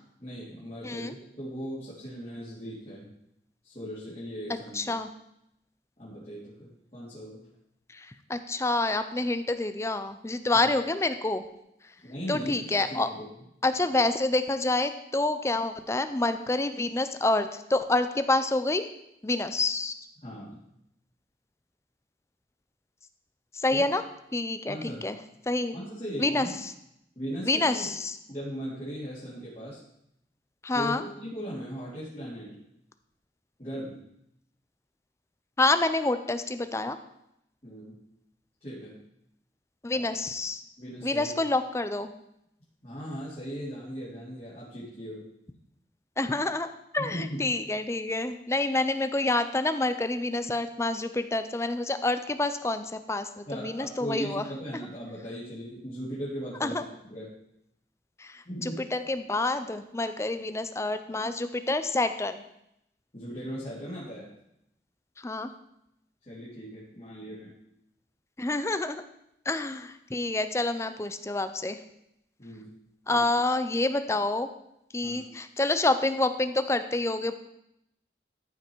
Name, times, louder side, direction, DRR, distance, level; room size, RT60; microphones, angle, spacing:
voice 1, 0.2-3.1 3.6-4.9 6.0-7.4 12.0-13.3 20.2-20.6 23.7-23.8 24.7-25.0 25.7-26.6 27.1-27.9 28.3-29.8 30.7-32.5 33.6-34.0 37.6-38.0 38.6-38.9 39.9-40.1 40.8-41.3 42.8-45.2 47.0-47.6 53.5-56.8 57.0-57.3 58.4-58.8 63.1-64.3 66.3-67.5 72.4-72.7 73.1-73.2 75.0-75.2, equal, 35° left, -8 dB, 2.6 m, -38 dB
voice 2, 0.8-1.1 4.7-5.1 7.9-11.4 12.3-13.1 13.6-18.8 19.2-19.9 23.5-24.0 24.3-25.2 25.5-25.7 26.2-26.5 27.4-28.2 30.6-31.0 35.6-37.0 39.8-40.6 41.0-42.1 46.2-46.7 46.9-54.4 54.7-54.8 56.6-56.8 58.2-62.4 65.2-65.5 68.4-69.0 69.5-71.8 73.1-74.5 74.9-77.3, left 2 dB, 15° left, 10 dB, 0.5 m, -28 dB
13.0 x 5.6 x 4.6 m, 0.79 s
head